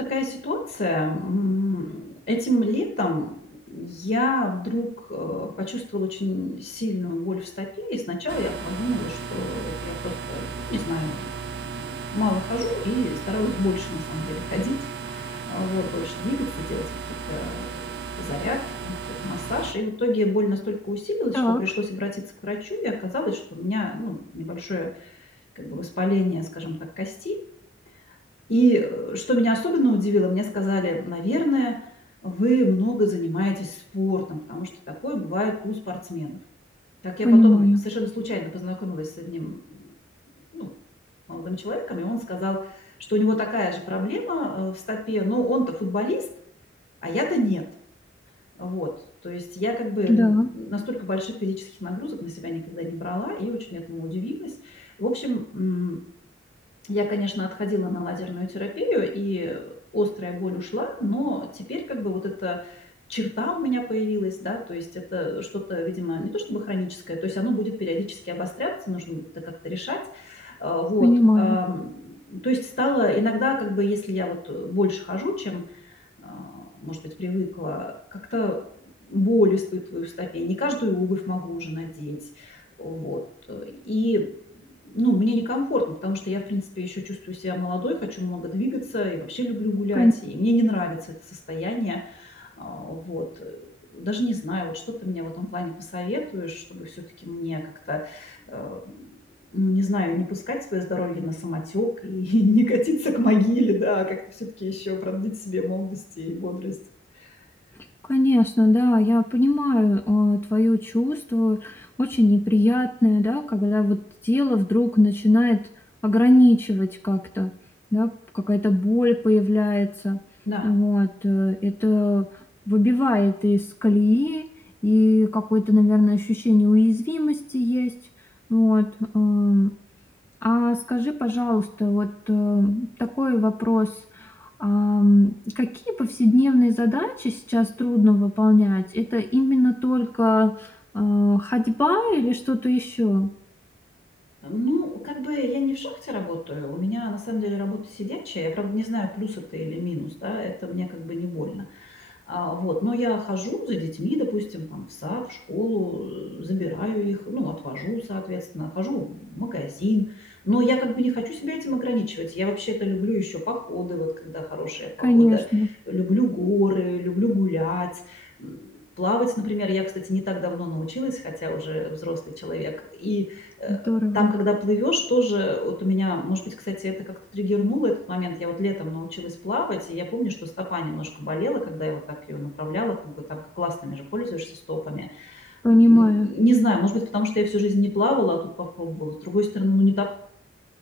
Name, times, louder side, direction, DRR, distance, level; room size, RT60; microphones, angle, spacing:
voice 1, 0.0-3.4 3.7-11.2 11.6-11.7 12.1-16.8 17.3-17.9 18.2-19.0 19.2-25.1 25.6-27.4 28.5-31.9 32.2-34.7 35.0-36.4 37.0-39.9 40.5-40.7 41.3-46.2 47.0-47.6 48.6-48.9 49.2-56.0 56.9-59.6 59.9-69.2 69.6-71.1 71.4-75.9 76.2-77.9 78.3-78.6 79.1-83.2 83.5-84.3 84.8-91.1 91.5-93.6 93.9-97.6 97.9-99.2 99.5-106.8 107.1-107.3 120.5-120.7 144.4-165.4 165.9-172.7 173.0-177.0 177.3-182.0 182.3-190.1, left 1 dB, 55° left, 3 dB, 1.0 m, -26 dB
sound 1, 8.3-19.7, right 5 dB, 60° right, 0.4 m, -34 dB
voice 2, 37.2-37.8 50.1-50.5 71.0-71.6 90.0-90.1 108.1-114.0 114.2-115.6 116.0-117.5 117.9-118.1 118.3-120.2 120.6-122.3 122.7-124.4 124.8-127.9 128.5-128.9 129.1-129.7 130.4-132.9 133.2-133.9 134.6-140.7 140.9-143.3 165.0-165.7 173.7-174.3 185.6-186.3, left 1 dB, 15° left, 6 dB, 0.3 m, -20 dB
11.0 x 5.6 x 4.1 m, 0.70 s
head